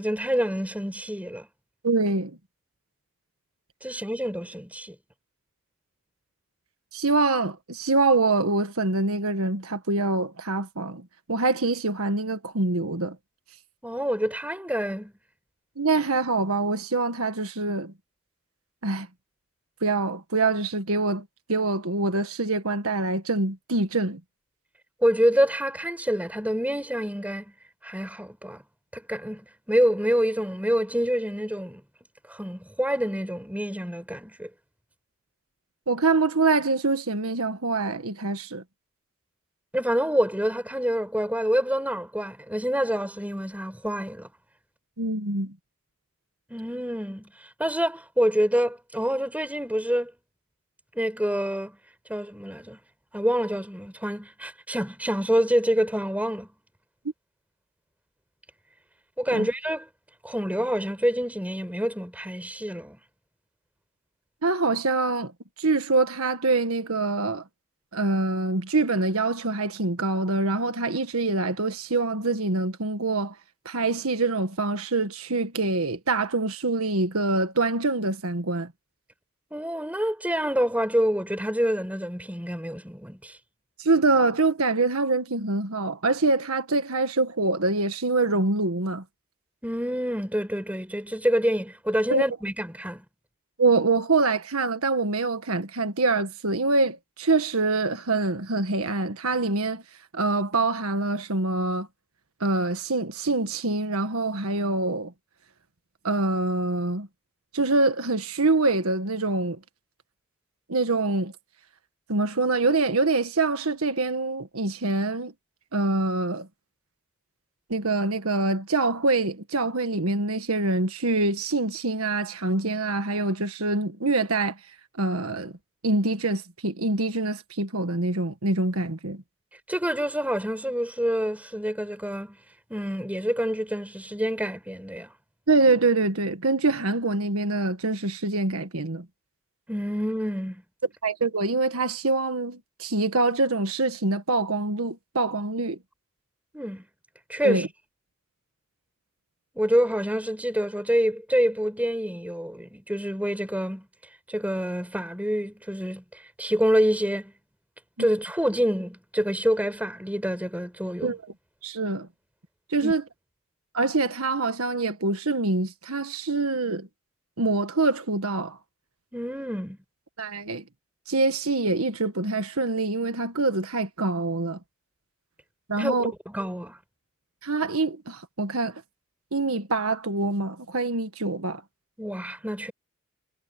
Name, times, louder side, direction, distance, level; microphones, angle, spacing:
voice 1, 0.0-1.5 3.8-4.9 13.8-15.1 25.0-27.4 27.8-28.6 28.9-29.4 29.7-31.8 32.3-34.5 39.7-44.3 46.5-50.1 50.9-51.8 52.1-52.8 53.1-56.5 59.2-59.9 60.2-63.0 79.5-83.4 89.6-93.0 129.7-132.4 132.7-135.1 139.7-140.6 146.5-146.8 147.3-147.7 149.5-153.9 154.3-157.3 158.0-161.1 162.8-162.9 169.1-169.8 175.8-175.9 176.3-176.8 182.0-182.7, equal, 5° right, 5.0 m, -27 dB
voice 2, 1.8-2.4 6.9-11.0 11.3-13.1 15.8-17.9 18.8-19.1 19.8-24.2 35.9-38.6 45.0-45.5 59.3-59.5 64.4-65.3 65.6-67.4 67.9-73.3 73.6-78.7 83.8-89.0 92.1-92.2 93.6-99.8 100.1-101.9 102.4-105.1 106.0-107.1 107.5-109.6 110.7-111.3 112.1-115.3 115.7-116.5 117.7-124.6 125.0-125.5 125.8-129.2 135.5-139.0 141.0-145.8 147.4-147.7 158.0-158.1 161.0-161.2 161.6-162.1 162.7-163.0 163.7-166.9 167.4-168.6 170.2-170.6 171.1-174.6 175.7-176.1 177.4-178.8 179.3-181.6, right 3 dB, 85° right, 1.6 m, -25 dB
head